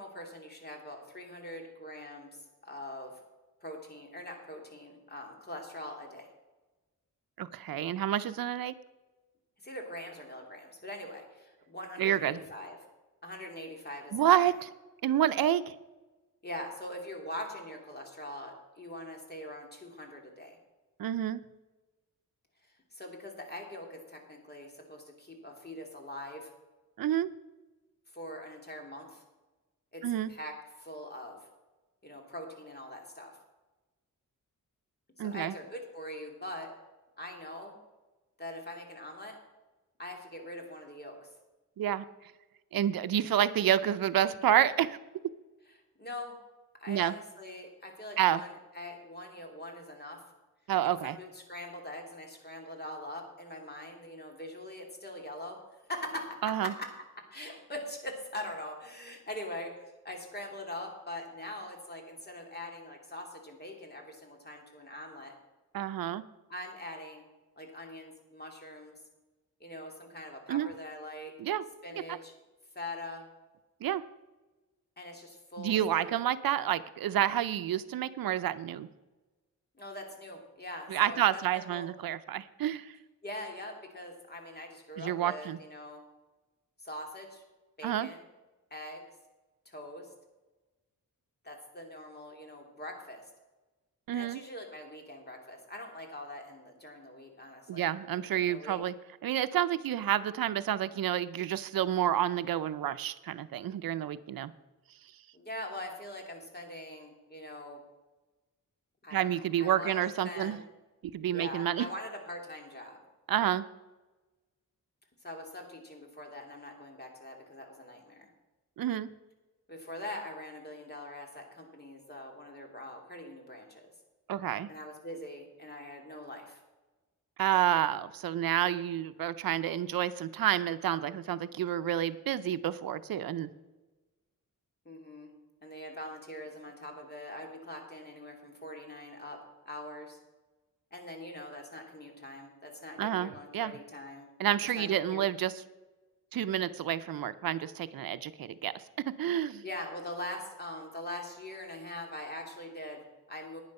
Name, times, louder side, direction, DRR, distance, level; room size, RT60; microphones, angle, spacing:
voice 1, 0.0-3.1 3.6-6.3 9.6-12.8 13.2-14.4 16.4-20.6 22.9-26.5 28.1-29.2 29.9-30.0 30.3-31.5 32.0-33.4 35.2-36.7 37.2-37.8 38.4-39.4 40.0-41.3 46.0-46.4 46.8-50.2 51.0-55.6 55.9-56.9 57.3-65.3 66.5-67.3 67.6-68.9 69.6-71.3 71.8-72.3 72.7-73.3 75.0-76.2 79.7-81.9 83.2-86.0 86.8-87.4 87.8-88.2 88.7-89.0 89.7-90.1 91.4-93.2 94.1-97.9 98.3-98.8 105.3-107.8 109.0-110.6 111.3-113.0 115.2-118.3 119.7-123.9 124.7-126.6 134.8-135.3 135.6-139.4 139.7-140.2 140.9-144.3 144.8-145.3 149.6-153.6, left 1 dB, 30° left, 2 dB, 2.7 m, -43 dB
voice 2, 7.4-8.7 12.0-12.4 14.1-14.7 15.0-15.7 21.0-21.4 27.0-27.3 30.0-30.3 35.2-35.5 41.8-42.0 42.7-45.0 46.9-47.1 48.2-48.4 50.7-51.2 56.4-56.7 65.7-66.2 70.5-70.7 71.4-71.6 72.1-72.2 73.8-74.0 75.6-78.9 80.9-83.0 85.0-85.6 87.8-88.1 94.1-94.4 97.7-98.9 99.2-104.5 109.1-110.6 111.0-111.9 113.3-113.6 118.8-119.1 124.3-124.7 127.4-133.5 143.0-143.7 144.4-145.6 146.3-148.8 149.2-149.6, right 11 dB, 85° right, 14 dB, 0.6 m, -29 dB
10.5 x 9.6 x 5.4 m, 1.1 s
cardioid pair, 80°, 34 cm